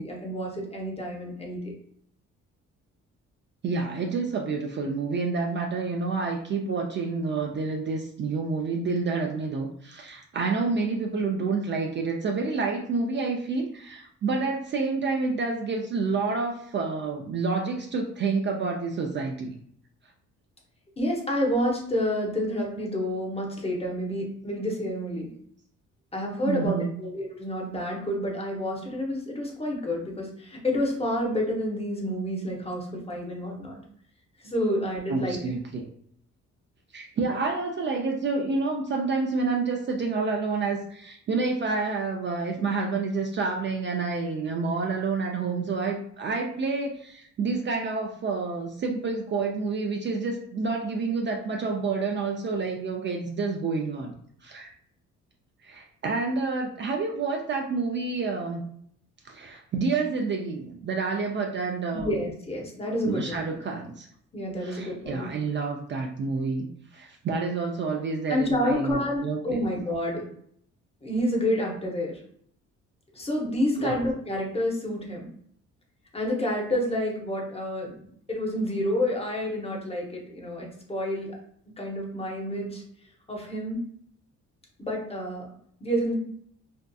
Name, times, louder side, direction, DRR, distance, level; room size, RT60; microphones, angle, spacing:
voice 1, 0.0-1.7 21.0-25.3 26.1-33.8 34.4-35.4 61.9-63.6 64.3-65.3 68.3-70.3 71.0-72.2 73.1-75.3 76.1-78.0 78.3-81.4 81.8-82.8 83.3-83.9 84.8-85.5 85.8-86.2, left 1 dB, 20° left, -1 dB, 0.8 m, -29 dB
voice 2, 3.6-19.5 26.4-27.0 35.1-35.9 36.9-54.1 54.4-54.7 55.6-58.6 59.2-62.2 63.0-64.1 64.6-66.7 66.9-69.7 73.8-74.0, right 4 dB, 40° right, 2 dB, 0.4 m, -28 dB
2.6 x 2.3 x 2.3 m, 0.65 s
cardioid pair, 90°, 30 cm